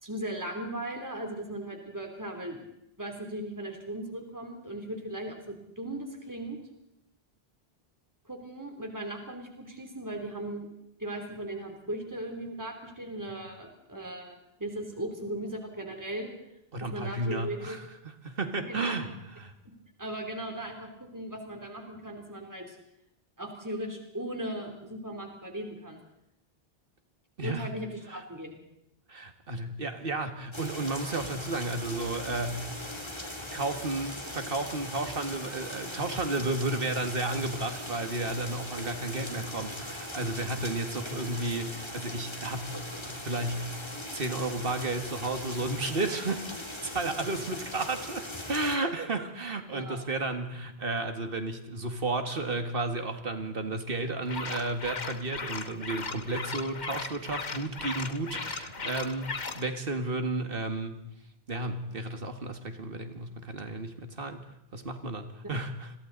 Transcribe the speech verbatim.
zu sehr langweile, also dass man halt über, klar, weil ich weiß natürlich nicht, wann der Strom zurückkommt und ich würde vielleicht auch so dumm das klingt, gucken, mit meinen Nachbarn mich gut schließen, weil die haben, die meisten von denen haben Früchte irgendwie im Garten stehen oder äh, jetzt ist Obst und Gemüse einfach generell. Oder ein paar Hühner. Aber genau, da einfach gucken, was man da machen kann, dass man halt auch theoretisch ohne Supermarkt überleben kann. Und ja. halt nicht auf die Straßen gehen. Ja, ja. Und, und man muss ja auch dazu sagen, also so äh, kaufen, verkaufen, Tauschhandel, äh, Tauschhandel würde wäre dann sehr angebracht, weil wir ja dann auch an gar kein Geld mehr kommen. Also wer hat denn jetzt noch irgendwie, also ich habe vielleicht zehn Euro Bargeld zu Hause so im Schnitt. Zahle alles mit Karte. Und das wäre dann, äh, also wenn nicht sofort äh, quasi auch dann, dann das Geld an äh, Wert verliert und, und wir komplett zur Tauschwirtschaft gut gegen gut ähm, wechseln würden, ähm, ja, wäre das auch ein Aspekt, den man überdenken muss. Man kann ja nicht mehr zahlen. Was macht man dann? Ja.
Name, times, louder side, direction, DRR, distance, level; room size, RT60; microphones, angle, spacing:
voice 1, 0.0-2.6 3.0-6.6 8.3-10.7 11.0-16.3 16.9-17.8 18.6-19.0 20.0-22.8 23.4-26.0 27.4-28.6 49.7-50.0, right 1 dB, 15° right, 3 dB, 3.2 m, -38 dB
voice 2, 16.7-19.5 27.4-27.7 28.1-28.2 29.1-32.8 33.5-43.8 44.1-61.0 61.5-65.9, right 2 dB, 60° right, 7 dB, 2.1 m, -33 dB
sound 1, 30.5-48.8, left 1 dB, 25° left, 2.7 m, -40 dB
sound 2, 54.3-59.6, left 4 dB, 45° left, 1.2 m, -37 dB
29.0 x 22.5 x 4.0 m, 0.80 s
omnidirectional pair, 1.1 m